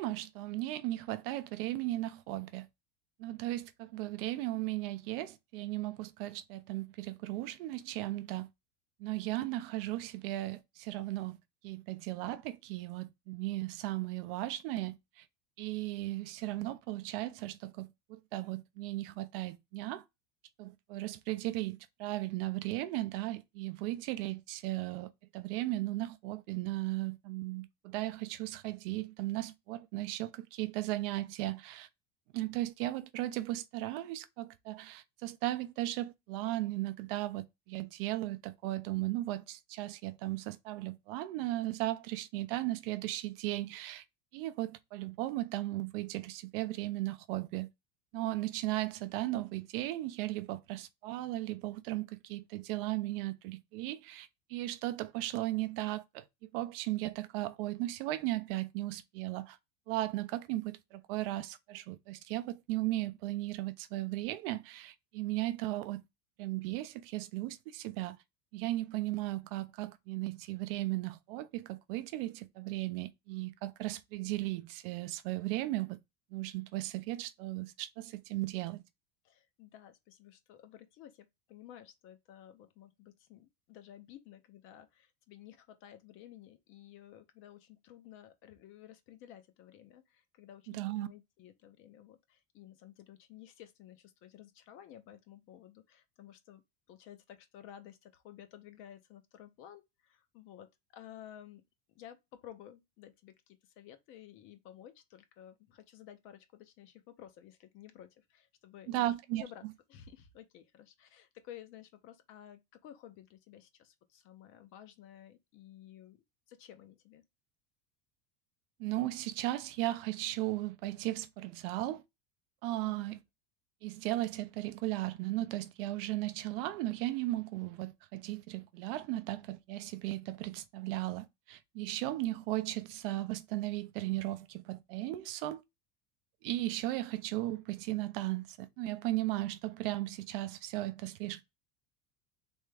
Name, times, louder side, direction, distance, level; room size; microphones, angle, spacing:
voice 1, 0.0-2.7 3.2-8.5 9.0-11.4 11.6-15.2 15.6-20.0 20.6-31.9 32.3-44.0 44.3-47.7 48.1-56.3 56.5-59.6 59.9-66.0 66.4-68.2 68.5-76.0 76.3-78.8 90.7-91.1 108.9-109.4 118.8-122.0 122.6-123.2 123.8-135.6 136.4-141.5, right 17 dB, 50° right, 0.5 m, -36 dB
voice 2, 79.2-96.6 96.9-101.6 102.0-109.1 109.4-109.6 109.9-116.2 116.5-117.2 122.8-123.0, left 11 dB, 35° left, 0.6 m, -54 dB
3.5 x 3.2 x 3.3 m
cardioid pair, 170°, 36 cm